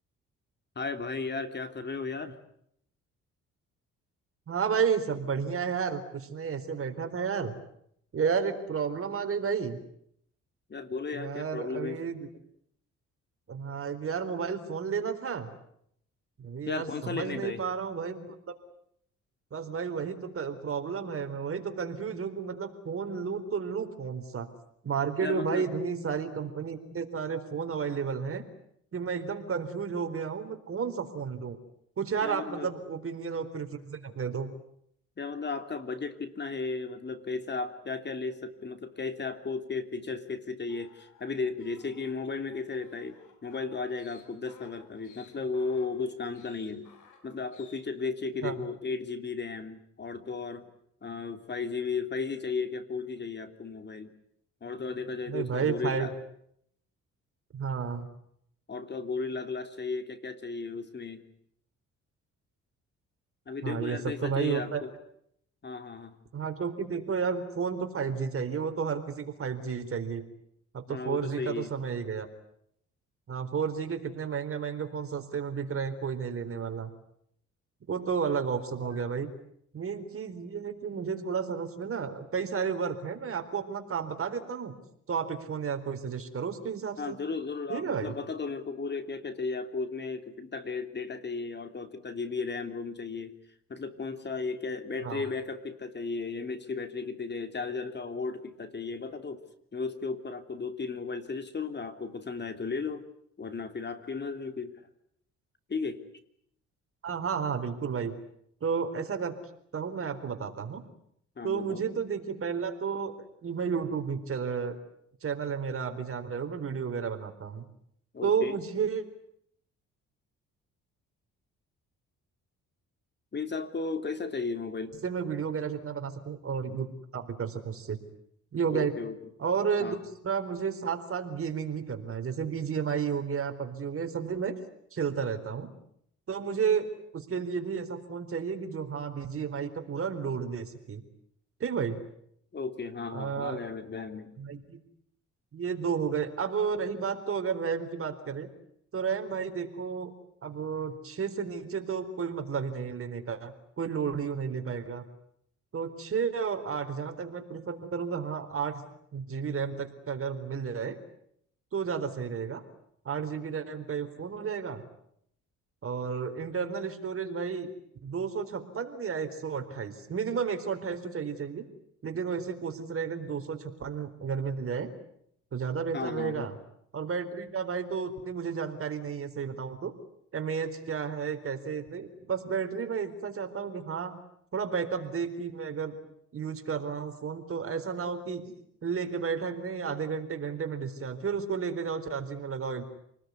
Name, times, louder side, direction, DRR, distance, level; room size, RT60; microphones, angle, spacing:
voice 1, 0.7-2.4 10.7-12.0 16.6-17.6 25.2-25.7 32.2-32.7 35.2-46.9 47.2-50.7 51.0-54.1 54.6-56.1 58.7-61.2 63.5-64.9 65.6-66.2 70.9-71.7 78.8-79.1 87.0-93.3 93.7-99.4 99.7-103.1 103.4-104.9 105.7-106.1 111.4-111.8 118.1-118.6 123.3-125.0 128.7-129.1 129.8-130.0 142.5-144.3 175.9-176.5, left 4 dB, 35° left, 8 dB, 3.1 m, -35 dB
voice 2, 4.5-7.5 8.1-9.8 11.1-12.3 13.5-15.5 16.4-18.3 19.5-24.5 24.8-28.4 28.9-31.6 32.0-34.5 48.4-48.5 55.3-56.1 57.5-58.1 63.6-64.9 66.3-70.2 70.7-72.3 73.3-76.9 77.9-79.3 79.7-84.7 85.1-87.2 87.7-88.1 95.0-95.3 107.0-108.1 108.6-109.3 109.7-110.8 111.4-114.8 115.2-117.6 118.2-119.0 125.0-126.9 127.1-128.0 128.5-128.9 129.4-130.0 130.2-134.6 134.9-135.7 136.3-141.0 141.6-142.0 143.1-143.6 144.4-144.8 145.5-148.5 148.9-150.1 150.4-155.0 155.7-158.8 159.1-161.0 161.7-162.6 163.0-164.8 165.8-167.7 168.0-171.6 172.0-174.9 175.5-176.5 176.9-179.9 180.3-184.2 184.5-186.0 186.3-188.5 188.8-192.8, right 6 dB, 45° right, 7 dB, 4.2 m, -32 dB
sound 1, 40.7-47.8, left 7 dB, 85° left, 5.9 m, -58 dB
28.5 x 20.0 x 9.7 m, 0.72 s
cardioid pair, 90°, 30 cm